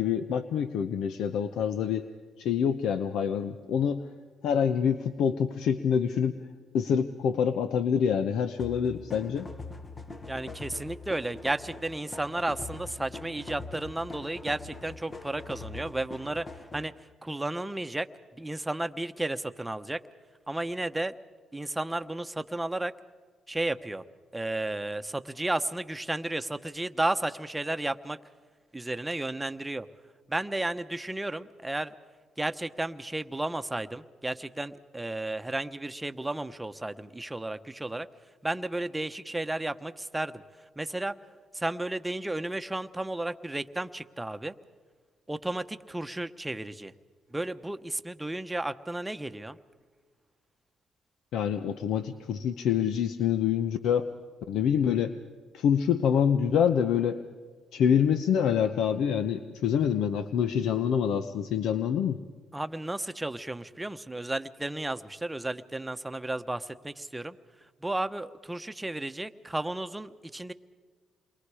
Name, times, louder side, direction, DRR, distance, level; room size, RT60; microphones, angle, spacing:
voice 1, 0.0-2.1 2.4-4.0 4.4-6.3 6.7-9.5 51.3-54.1 54.5-55.1 55.5-57.2 57.7-62.2, left 8 dB, 80° left, 10 dB, 0.9 m, -26 dB
sound 1, 8.6-17.0, left 3 dB, 30° left, 1.2 m, -43 dB
voice 2, 10.2-16.4 16.7-16.9 17.2-18.1 18.4-20.0 20.5-21.1 21.5-22.9 23.5-24.0 24.3-28.2 28.7-29.9 30.3-31.9 32.4-38.1 38.4-40.4 40.8-41.1 41.5-44.5 45.3-46.9 47.3-49.6 62.5-67.4 67.8-70.5, right 2 dB, 10° right, 9 dB, 1.1 m, -33 dB
29.0 x 22.5 x 4.9 m, 1.5 s
cardioid pair, 90°, 0 cm